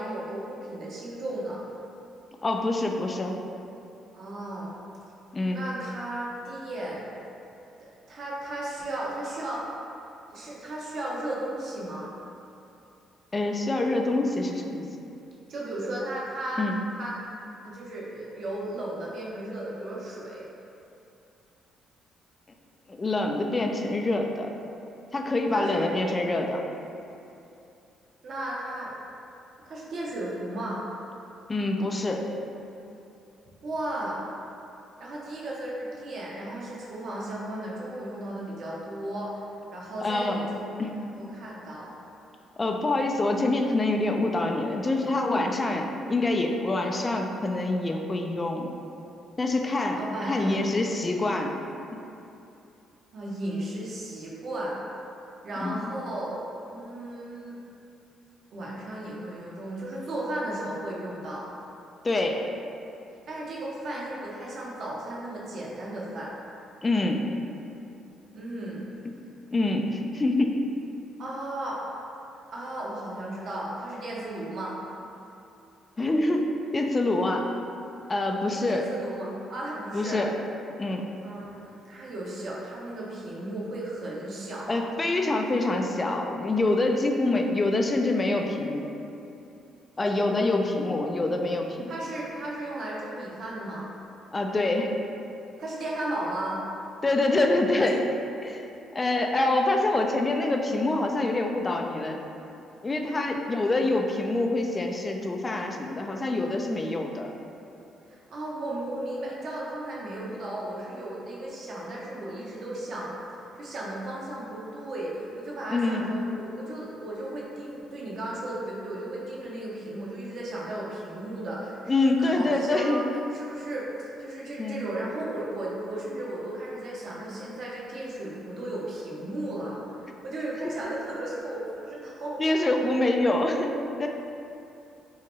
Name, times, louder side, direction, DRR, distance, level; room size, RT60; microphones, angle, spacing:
voice 1, 0.0-1.6 4.1-4.7 5.5-7.1 7.8-9.8 10.3-12.1 15.5-16.6 17.0-17.3 17.6-20.5 25.5-25.8 28.2-29.0 29.7-30.8 33.6-34.2 35.0-39.3 39.7-40.6 41.2-41.9 45.3-45.5 50.0-50.9 53.1-54.8 55.4-57.6 58.5-61.5 63.3-66.3 68.3-68.8 71.2-71.8 72.5-74.8 78.5-80.2 81.2-84.8 91.9-93.9 95.6-96.6 108.1-113.1 113.6-123.0 123.3-132.6, right 1 dB, 60° right, -5 dB, 0.8 m, -35 dB
voice 2, 2.4-3.4 5.3-5.6 13.3-14.9 16.6-16.8 22.9-24.5 25.1-26.6 31.5-32.3 40.0-40.4 40.8-40.9 42.6-48.7 49.4-50.0 50.3-51.6 55.6-55.8 62.0-62.4 66.8-67.2 69.5-70.5 76.0-77.5 78.1-78.9 79.9-80.3 80.8-81.1 84.7-88.8 90.0-91.9 94.3-94.9 97.0-98.1 98.4-98.7 98.9-102.2 102.8-107.3 115.7-116.1 121.9-123.1 124.6-124.8 132.4-134.1, left 2 dB, 30° left, 3 dB, 0.4 m, -26 dB
2.8 x 2.5 x 4.2 m, 2.7 s
supercardioid pair, 65°, 0 cm